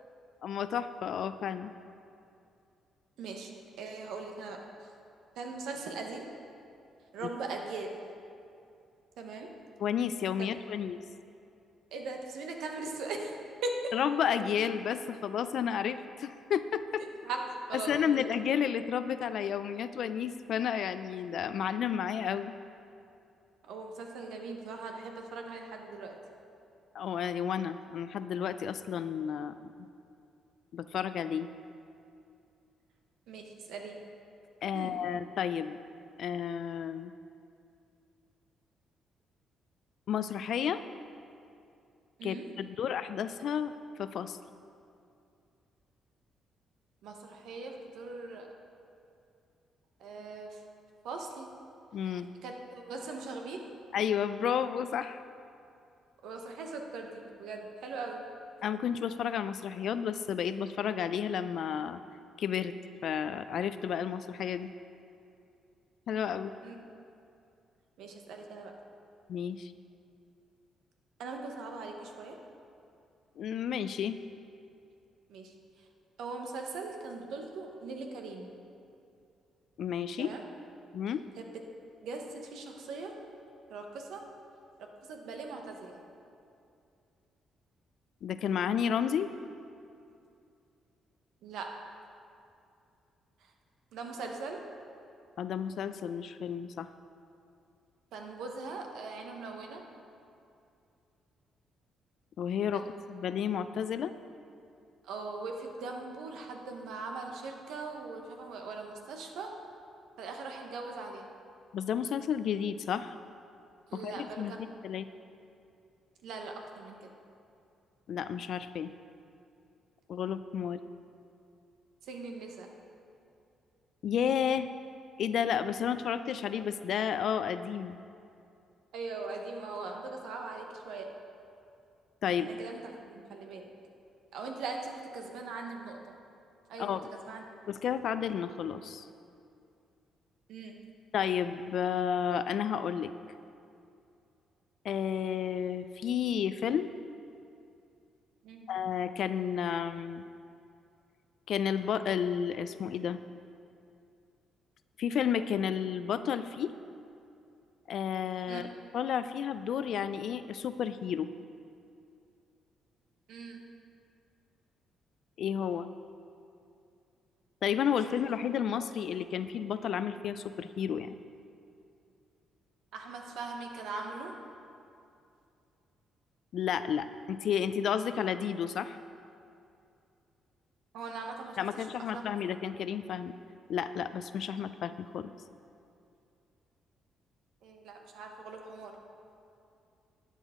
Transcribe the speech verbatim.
اما تحفة اه فعلا. ماشي، أه هقول لك انا بقى. كان مسلسل قديم، رب اجيال. تمام. ونيس، يوميات كان. ونيس. ايه ده، تسيبيني اكمل السؤال؟ رب اجيال، بس خلاص انا عرفت. حقك بس خلاص. انا من الاجيال اللي اتربت على يوميات ونيس، فانا يعني ده معلم معايا قوي. هو مسلسل جميل بصراحة، بحب اتفرج عليه لحد دلوقتي. أو يعني وانا أنا لحد دلوقتي اصلا آه، بتفرج عليه. ماشي، اسأليني. آه طيب. آه مسرحية كانت امم بتدور احداثها في فصل. مسرحية في دور آه فصل. امم كانت مدرسة مشاغبين. ايوه برافو صح. مسرحية سكرتي بجد حلوة أوي. انا ما كنتش بتفرج على المسرحيات، بس بقيت بتفرج عليها لما كبرت، فعرفت بقى المسرحية دي حلوة قوي. مم. ماشي، اسألك أنا بقى. ماشي. أنا ممكن أصعب عليكي شوية. ماشي. ماشي. هو مسلسل كان بطولته نيلي كريم. ماشي. تمام. مم. كانت بتجسد فيه شخصية راقصة راقصة باليه معتزلة. ده كان مع هاني رمزي. لا، ده مسلسل. اه ده مسلسل مش فيلم، صح. كان جوزها آه، عينه ملونة. وهي كانت رقصة باليه معتزلة. اه وقفت جنبه لحد ما عمل شركة ومش عارفة ولا مستشفى. في الآخر راح يتجوز عليها. بس ده مسلسل جديد صح؟ لا، وخليك بقاله سنتين كام. تلاتة. لا لا، أكتر من كده. لا مش عارفة ايه. غلب حماري. سجن النساء. ياه. ايه ده؟ لا بس انا ما اتفرجتش عليه، بس ده اه قديم. أيوة قديم، هو أعتقد صعب عليكي شوية. طيب. يعني كده أنت خلي بالك. أو أنت، لا أنت كنت كسبانة عني بنقطة. أيوة كنت اه كسبانة. بس كده اتعدلنا خلاص. امم طيب آه، انا هقولك. آه في فيلم. آه كان آم، كان الب... ال... اسمه ايه ده؟ في فيلم كان البطل فيه آه امم طالع فيها بدور يعني ايه سوبر هيرو. امم ايه هو؟ تقريبا هو الفيلم الوحيد المصري اللي كان فيه البطل عامل فيها سوبر هيرو يعني. أحمد فهمي كان عامله. لا لا، انتي انتي ده قصدك على ديدو صح؟ هو أنا عامة ما لا ما شفتش كانش احمد أفلام فهمي، ده كان كريم فهمي. لا لا بس مش احمد فهمي خالص. إيه، لا مش عارفة، غلب حمار.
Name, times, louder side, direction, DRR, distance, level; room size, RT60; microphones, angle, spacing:
voice 1, 0.4-1.7 9.8-11.0 13.9-17.0 17.8-22.5 26.9-29.9 30.7-31.5 34.6-35.8 36.2-37.1 40.1-40.8 42.2-43.7 44.0-44.4 51.9-52.3 53.9-55.2 58.6-62.0 62.4-62.7 63.0-64.7 66.1-66.5 69.3-69.7 73.4-74.2 79.8-80.3 80.9-81.2 88.2-89.3 95.4-96.9 102.4-104.1 111.7-113.1 113.9-114.5 114.8-115.1 118.1-118.9 120.1-120.8 124.0-124.7 125.2-128.0 132.2-132.5 136.8-137.0 137.7-139.1 141.1-143.1 144.8-146.9 148.7-150.2 151.5-153.2 155.0-156.7 157.9-158.7 158.9-161.3 165.4-165.9 167.6-171.1 176.5-179.0 181.6-183.3 183.7-185.3, left 8 dB, 70° left, 12 dB, 0.4 m, -32 dB
voice 2, 3.2-4.7 5.3-6.3 7.1-8.1 9.2-9.5 10.4-10.6 11.9-13.4 13.6-13.9 17.2-18.3 23.6-26.2 33.3-34.1 34.7-34.9 42.2-42.5 47.0-48.5 50.0-50.6 51.0-51.5 52.0-53.7 56.2-58.3 66.6-66.8 68.0-68.7 71.2-72.4 75.3-75.9 76.2-78.5 80.2-80.4 81.4-81.5 82.0-83.1 83.7-84.3 84.8-86.0 91.4-91.8 93.4-93.5 93.9-94.7 98.1-99.9 102.7-102.8 105.0-109.5 110.2-111.3 113.9-114.6 116.2-117.1 122.0-122.7 128.9-131.1 132.4-133.7 134.3-136.2 136.7-137.4 140.5-140.8 148.4-148.7 158.5-158.6 163.3-163.6 172.9-174.4 180.9-181.9 182.1-182.2 187.6-189.0, right 3 dB, 85° right, 3 dB, 1.0 m, -40 dB
12.0 x 8.2 x 3.7 m, 2.6 s
cardioid pair, 90°, 0 cm